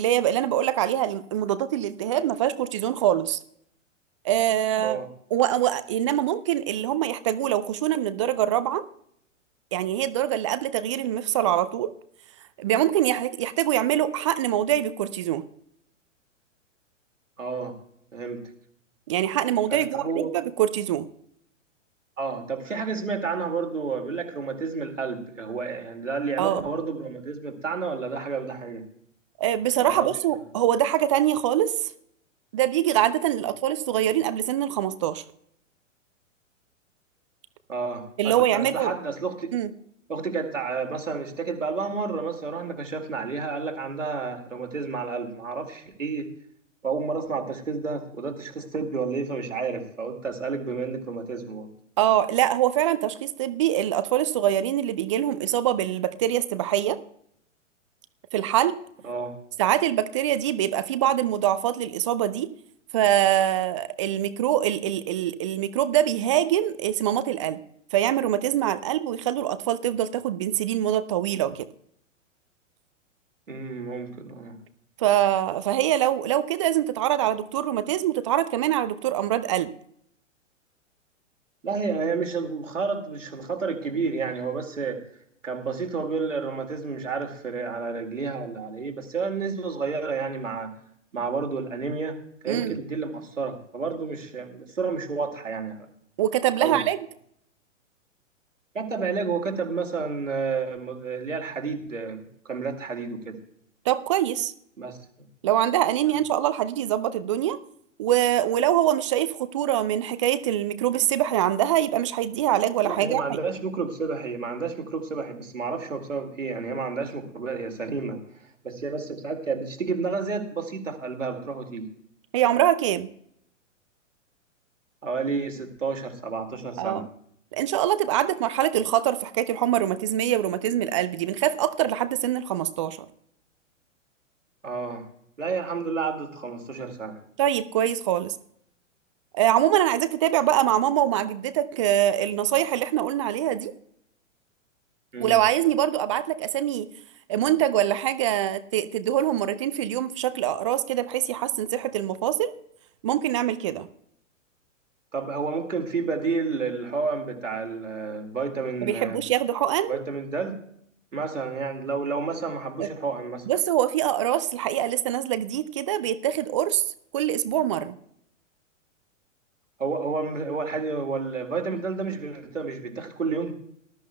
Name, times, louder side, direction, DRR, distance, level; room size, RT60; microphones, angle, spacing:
voice 1, 0.0-3.4 4.2-5.0 5.3-8.8 9.7-11.9 12.6-15.4 19.1-21.1 26.4-26.7 29.4-31.9 32.5-35.2 38.2-38.9 39.5-39.7 52.0-57.0 58.3-58.8 59.6-62.5 62.9-67.6 67.9-71.7 75.0-79.7 92.5-92.8 96.2-97.0 103.9-104.5 105.4-107.6 108.0-113.4 122.3-123.1 126.8-127.1 127.5-133.1 137.4-138.4 139.3-143.7 145.2-146.9 147.3-152.5 153.0-153.9 158.8-160.0 162.8-162.9 163.5-166.8 167.1-168.0, right 12 dB, 25° right, 14 dB, 0.4 m, -24 dB
voice 2, 4.8-5.1 17.4-17.8 18.1-18.5 19.7-20.3 22.2-28.8 29.8-30.1 37.7-39.5 40.1-46.3 46.8-51.7 59.0-59.4 73.5-74.6 81.6-85.0 85.4-90.7 91.1-92.2 92.4-95.9 96.6-96.8 98.7-103.4 104.8-105.0 112.8-118.2 118.6-121.9 125.0-127.0 134.6-135.1 135.4-137.2 145.1-145.4 155.1-159.2 159.9-160.6 161.1-163.5 169.8-173.5, right 4 dB, 75° right, 5 dB, 2.3 m, -30 dB
19.5 x 13.0 x 2.3 m, 0.69 s
figure-of-eight pair, 110°, 38 cm